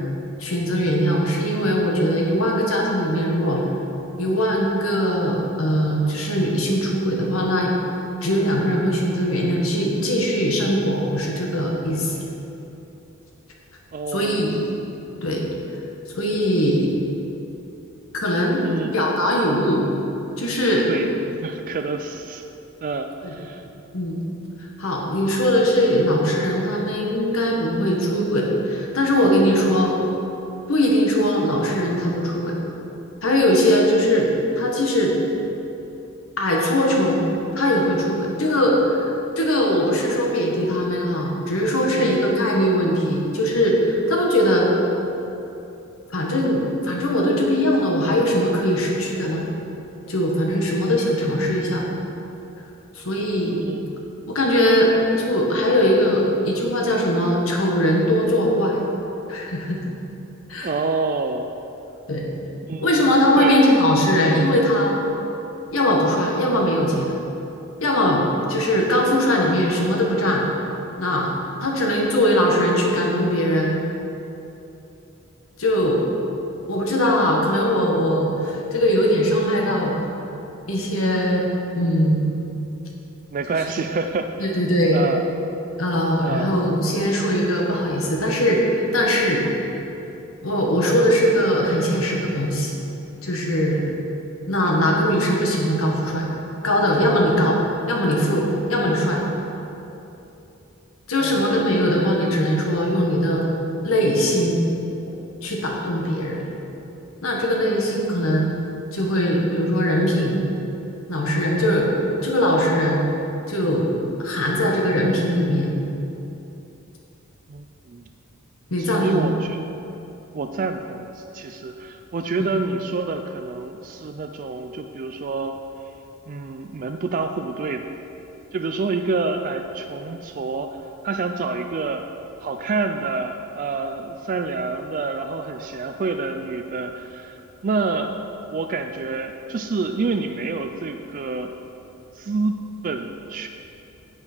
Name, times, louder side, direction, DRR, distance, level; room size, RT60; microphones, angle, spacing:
voice 1, 0.4-3.6 4.2-7.7 8.2-12.1 14.1-14.6 15.2-15.5 16.2-16.9 18.2-18.6 18.9-19.8 20.4-20.9 23.2-23.3 23.9-24.2 24.6-30.0 30.7-32.5 33.2-34.3 34.6-35.1 36.4-37.2 37.5-39.1 39.4-44.7 46.1-49.4 50.1-51.9 52.9-53.6 54.3-54.9 55.2-58.8 59.3-59.8 60.5-60.7 62.1-62.2 62.8-64.9 65.7-67.0 67.8-68.2 68.5-70.4 71.0-71.3 71.6-73.8 75.6-76.1 76.7-80.0 80.7-81.4 81.7-82.3 83.7-83.8 84.4-85.0 85.8-89.4 90.4-92.8 93.2-93.9 94.5-96.3 96.6-97.6 97.9-98.4 98.7-99.2 101.1-103.4 103.8-104.6 105.4-106.4 107.2-108.5 108.9-110.4 111.1-111.9 112.2-113.0 113.5-115.7 118.7-119.3, equal, 80° left, -1 dB, 1.6 m, -20 dB
voice 2, 13.9-14.5 18.6-19.0 20.9-22.4 22.8-23.6 41.9-42.2 53.4-54.0 60.6-61.5 62.7-63.6 83.3-84.6 84.9-85.2 85.9-86.5 93.7-94.0 101.2-101.8 117.5-118.1 118.8-119.6 120.3-125.5 126.3-127.9 128.5-132.0 132.4-138.2 138.5-141.5 142.1-143.5, right 3 dB, 40° right, 6 dB, 0.3 m, -28 dB
9.7 x 8.2 x 4.5 m, 2.9 s
head